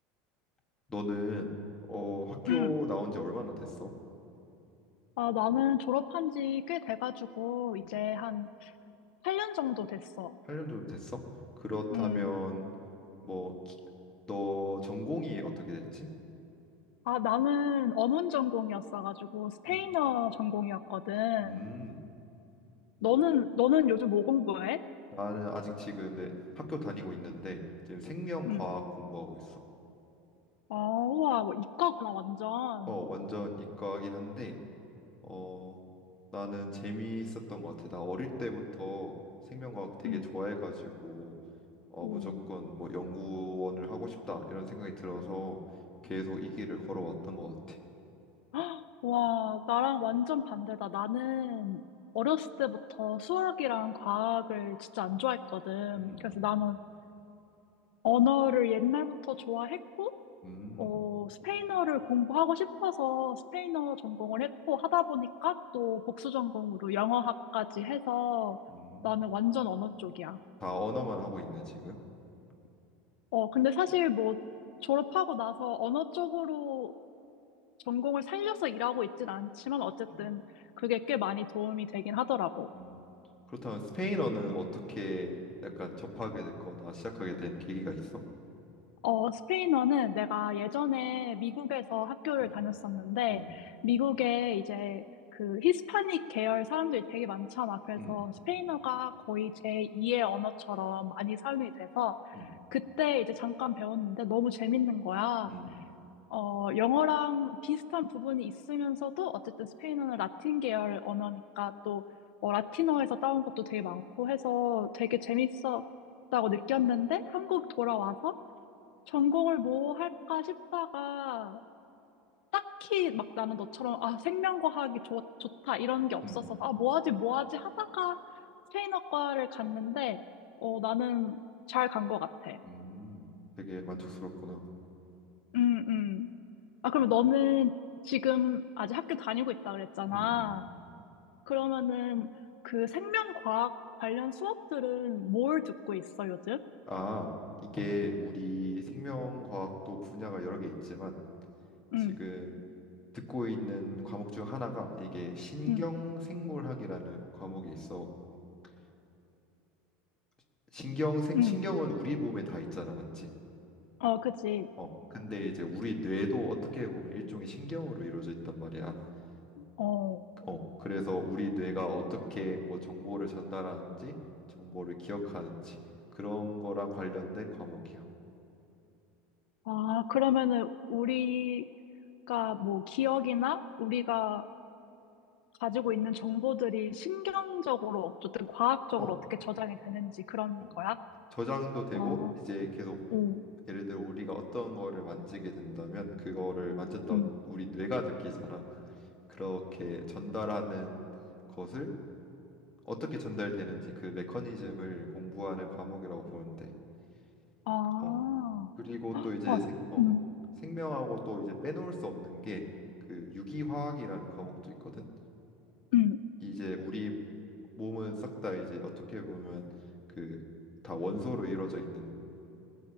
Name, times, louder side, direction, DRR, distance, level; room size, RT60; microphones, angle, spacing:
voice 1, 0.9-1.5 1.9-3.9 7.8-7.9 10.4-11.2 11.6-12.7 13.2-13.7 14.3-16.1 19.7-19.8 21.4-22.0 25.1-27.6 27.9-29.6 32.9-34.5 35.2-35.8 36.3-39.1 39.5-41.3 41.9-45.6 46.0-47.8 55.9-56.4 60.4-61.0 68.7-69.1 70.6-72.0 80.1-80.2 82.7-83.0 83.5-85.4 85.6-88.1 92.4-92.5 93.3-93.5 98.0-98.2 102.3-102.4 105.5-105.7 126.2-126.4 132.6-133.3 133.6-134.6 140.1-140.5 146.9-147.3 147.6-151.2 152.2-152.6 153.1-158.1 160.7-163.3 164.8-164.9 165.1-168.9 170.4-174.2 174.6-175.8 176.1-178.0 189.0-189.1 190.6-190.7 191.4-193.0 193.7-198.8 199.3-201.1 201.5-201.9 202.8-206.7 208.0-208.1 208.8-210.0 210.6-212.6 213.1-215.1 216.4-217.2 217.8-219.6 220.2-220.4 220.8-222.1, left 1 dB, 15° left, 3 dB, 1.3 m, -37 dB
voice 2, 5.2-8.7 9.2-10.3 11.9-12.3 17.1-21.6 23.0-24.8 28.4-28.6 30.7-33.0 40.0-40.3 42.0-42.4 48.5-51.8 52.1-56.8 58.0-60.1 60.8-68.6 69.0-70.4 73.3-74.4 74.8-76.9 77.9-80.4 80.8-82.7 89.0-95.0 95.3-102.2 102.7-105.5 106.3-112.0 112.4-115.8 116.3-118.3 119.1-121.6 122.5-128.2 128.7-130.2 130.6-131.4 131.7-132.6 135.5-136.3 136.8-137.7 138.0-140.7 141.5-142.3 142.6-143.7 144.0-146.6 151.9-152.2 155.7-155.8 161.3-161.6 164.0-164.7 169.6-170.2 179.7-181.7 182.3-184.4 185.6-189.2 189.5-191.0 191.9-192.3 193.1-193.4 197.1-197.3 207.7-208.7 209.1-209.6 209.9-210.2 215.9-216.2, left 12 dB, 75° left, 14 dB, 0.4 m, -31 dB
19.5 x 9.7 x 7.1 m, 2.8 s
cardioid pair, 175°, 5 cm